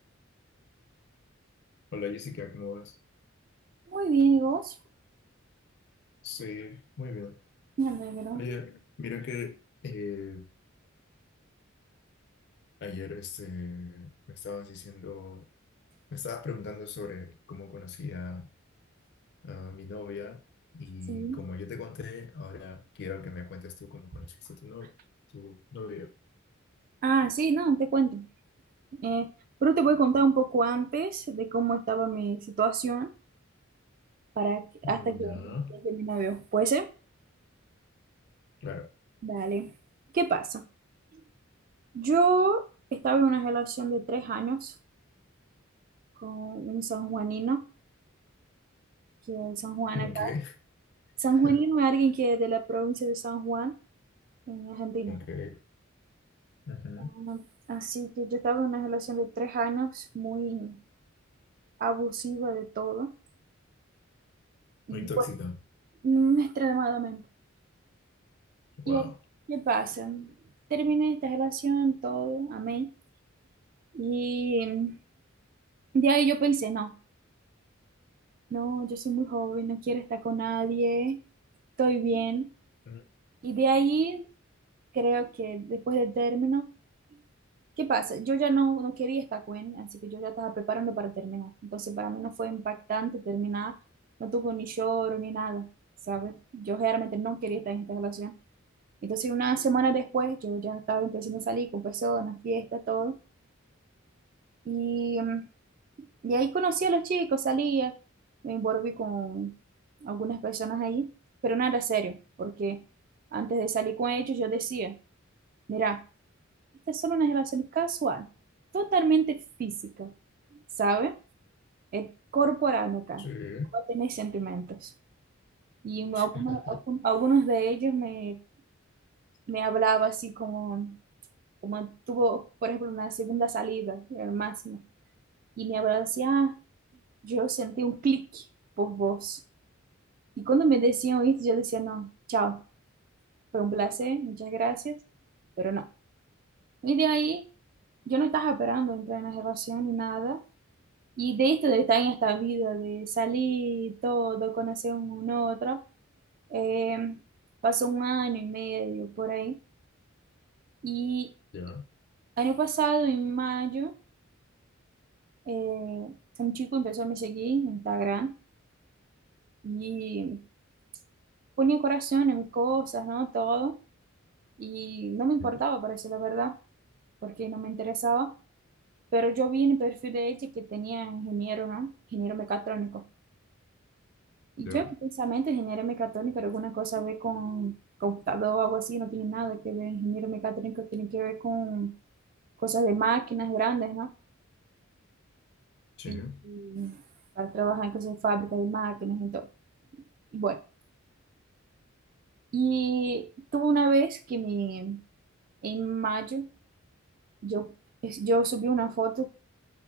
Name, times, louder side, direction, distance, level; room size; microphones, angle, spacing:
voice 1, 1.9-3.0 6.2-7.4 8.3-9.6 9.8-10.5 12.8-15.4 16.1-18.5 19.4-20.4 20.7-24.9 25.3-26.1 34.8-35.8 38.6-38.9 49.9-50.5 51.4-51.6 55.1-55.6 56.7-57.1 64.9-65.6 68.8-69.2 82.9-83.0 123.2-123.8 126.1-126.8 161.5-161.9 175.4-175.5 184.6-184.9 196.0-196.5, left 5 dB, 55° left, 0.4 m, -39 dB
voice 2, 3.9-4.7 7.8-8.4 21.1-21.4 27.0-28.3 29.0-29.3 29.6-33.1 34.4-35.6 35.8-36.9 39.2-39.7 40.1-40.6 41.9-42.7 42.9-44.7 46.2-47.6 49.3-50.3 51.2-53.8 54.5-55.2 57.0-57.4 57.7-60.8 61.8-63.1 64.9-65.2 66.0-67.2 68.9-69.0 69.5-70.3 70.7-72.9 73.9-75.0 75.9-76.9 78.5-81.2 81.8-82.5 83.4-84.3 84.9-86.7 87.8-93.7 94.2-95.7 96.1-98.4 99.0-103.2 104.7-105.5 106.2-107.9 108.4-109.5 110.0-111.1 111.4-112.8 113.3-115.0 115.7-116.0 116.9-118.3 118.7-120.1 120.8-121.2 121.9-123.3 123.9-124.9 125.8-128.4 129.5-130.9 131.6-134.8 135.6-136.6 137.2-138.4 138.8-139.4 140.4-142.6 143.5-145.0 145.6-145.9 146.8-147.4 148.1-150.4 151.2-155.8 156.5-157.2 157.6-159.6 160.8-161.3 162.4-163.9 165.5-168.3 169.6-170.4 171.6-173.8 174.6-176.6 177.2-178.3 179.1-183.0 184.6-187.7 188.0-191.9 192.6-194.1 196.1-197.0 197.4-199.5 200.3-200.6 202.5-205.0 205.6-206.5 207.4-207.7 208.0-209.3, right 5 dB, 45° right, 0.3 m, -28 dB
4.4 x 2.1 x 4.0 m
head